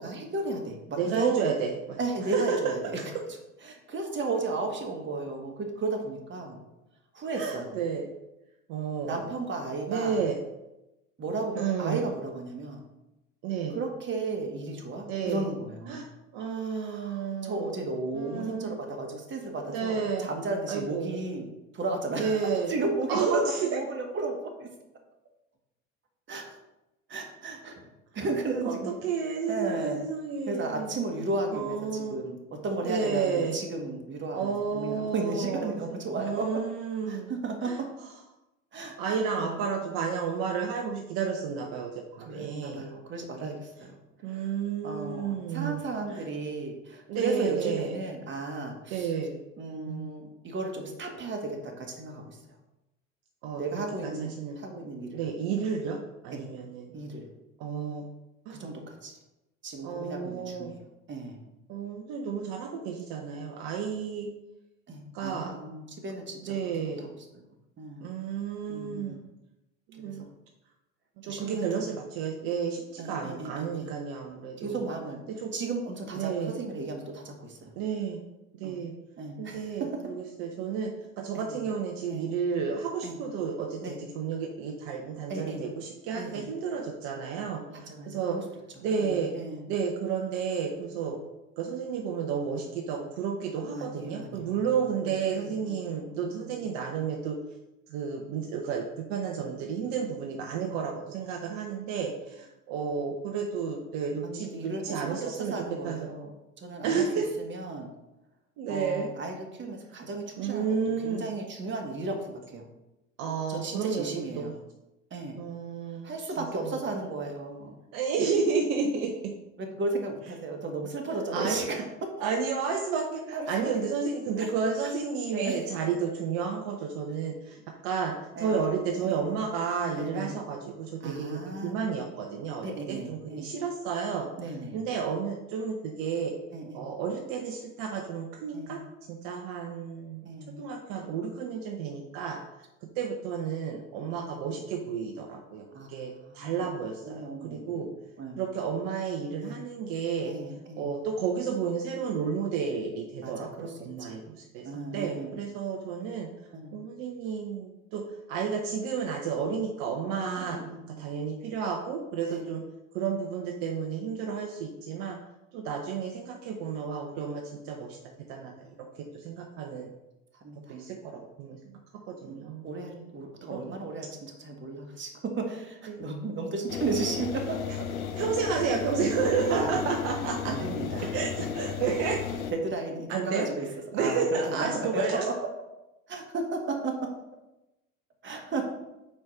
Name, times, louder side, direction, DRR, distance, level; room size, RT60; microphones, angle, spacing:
voice 1, 0.0-1.4 2.0-3.1 3.6-6.6 7.1-7.7 9.0-10.2 11.2-12.8 13.7-16.0 16.4-21.4 21.7-22.4 22.7-24.7 26.3-26.6 27.1-27.9 28.1-28.9 29.5-30.0 30.5-36.5 37.1-37.7 38.7-39.1 39.4-39.6 42.2-44.0 44.3-44.5 44.8-49.1 49.6-52.4 53.6-54.3 54.6-55.2 56.3-56.4 56.9-57.3 58.5-59.2 59.6-60.8 61.1-61.4 64.9-66.5 67.0-67.1 67.8-68.1 68.7-69.2 70.0-70.3 71.2-71.6 73.0-73.9 74.6-75.2 75.5-77.7 78.6-78.8 79.2-80.0 81.3-81.6 82.1-82.3 83.0-83.2 83.8-84.0 85.3-85.6 86.1-86.5 87.7-88.4 88.9-89.6 91.0-91.1 92.6-92.7 93.7-94.7 95.0-96.7 100.6-100.9 104.2-106.3 106.6-107.1 107.4-107.9 108.7-112.6 113.5-114.6 115.1-115.4 116.0-117.7 119.6-121.8 123.3-123.5 124.4-124.5 125.3-125.5 128.4-129.4 130.0-130.3 131.0-131.8 132.6-133.5 134.4-134.8 136.5-136.8 138.5-138.8 140.2-140.6 144.1-144.3 145.7-145.9 146.2-146.6 147.0-147.8 148.2-148.4 149.4-149.6 150.2-150.9 153.2-153.7 154.1-154.2 154.6-155.3 156.5-156.7 160.1-160.8 162.3-162.5 170.4-170.8 172.2-175.1 175.4-177.6 179.5-179.8 180.5-181.1 182.5-183.7 183.9-185.3 186.1-187.1 188.2-188.7, right 3 dB, 30° right, 3 dB, 1.3 m, -34 dB
voice 2, 1.0-2.0 2.3-2.6 7.3-8.1 8.7-9.2 9.9-10.4 11.6-12.0 13.4-13.8 15.1-15.5 15.9-16.1 16.3-17.8 18.1-18.8 19.7-20.3 20.7-21.2 22.2-22.7 23.1-23.6 28.6-31.0 31.5-32.2 32.8-33.6 34.3-35.8 36.2-37.3 37.6-37.8 39.0-42.9 43.4-43.6 44.2-46.2 47.1-48.0 48.9-49.4 49.9-50.1 53.4-53.8 54.2-54.6 55.1-56.0 56.2-56.9 57.6-58.0 58.5-58.6 59.8-60.7 61.7-64.3 65.1-65.5 66.5-67.1 68.0-69.2 69.9-70.3 71.3-74.9 75.4-75.5 76.1-76.5 77.8-78.2 78.6-78.9 79.4-80.9 81.2-88.4 88.8-89.3 89.7-91.2 91.6-97.4 97.9-98.8 99.1-105.5 105.8-106.1 106.8-107.3 108.6-109.1 110.4-111.2 113.2-114.5 115.4-116.1 116.7-116.8 117.9-119.3 121.3-121.8 122.2-134.3 134.7-136.3 136.7-138.8 139.1-140.3 140.6-142.4 143.0-147.9 148.4-150.3 150.8-156.3 156.7-158.0 158.3-160.6 161.0-162.6 162.9-165.2 165.5-168.0 168.3-168.8 169.1-169.9 170.7-171.6 172.1-172.7 172.9-173.0 173.5-173.7 175.9-176.0 178.2-180.5 181.1-182.2 183.1-183.5 183.9-185.3, right 6 dB, 55° right, 2 dB, 0.8 m, -31 dB
sound 1, 176.7-182.5, left 8 dB, 85° left, 0.7 m, -34 dB
4.7 x 4.3 x 5.5 m, 0.94 s
hypercardioid pair, 80°, 41 cm